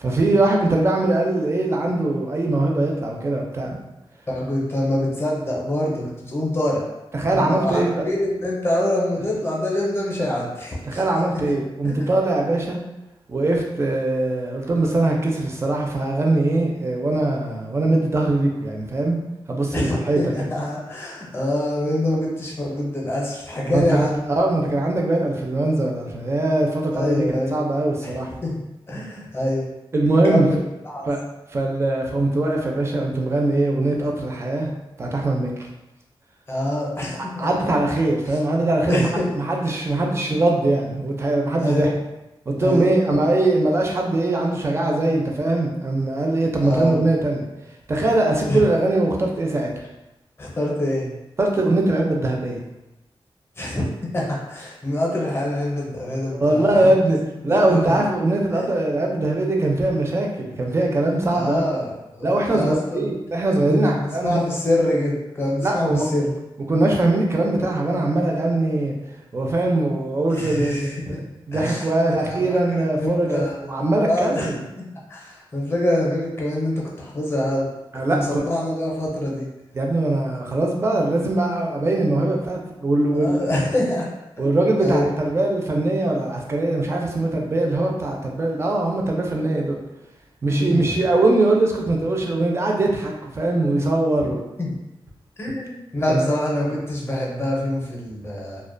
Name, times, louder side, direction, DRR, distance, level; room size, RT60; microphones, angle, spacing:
voice 1, 0.0-3.8 7.1-8.0 10.9-12.8 13.3-19.2 19.5-20.5 23.7-24.1 24.4-27.3 27.5-28.3 29.9-30.5 31.1-31.2 31.5-34.7 35.0-35.5 37.4-39.1 39.4-41.9 42.5-47.4 47.9-49.7 51.4-52.6 56.3-57.2 57.4-61.7 62.2-64.4 65.6-66.1 66.7-69.0 69.3-71.2 71.5-74.6 77.9-78.4 79.7-83.4 84.4-89.8 90.4-94.4 96.1-96.3, right 2 dB, 30° right, 0 dB, 0.4 m, -21 dB
voice 2, 4.3-6.8 7.4-11.0 11.8-12.1 19.7-24.2 26.9-27.6 28.0-28.2 28.4-29.7 30.2-30.6 30.8-31.1 36.5-37.5 38.2-38.4 38.9-39.3 39.6-39.7 41.6-41.9 42.6-42.9 46.6-47.0 48.5-48.6 50.4-51.2 53.6-56.9 57.3-58.0 58.5-58.7 61.3-63.1 63.7-66.3 70.3-71.2 71.5-73.8 74.1-74.5 75.1-77.7 78.1-79.5 83.1-84.1 84.4-84.5 84.8-85.0 90.5-90.9 94.6-94.8 95.4-98.6, left 1 dB, 25° left, -3 dB, 0.5 m, -25 dB
2.4 x 2.1 x 2.5 m, 0.97 s
wide cardioid pair, 150°, 10 cm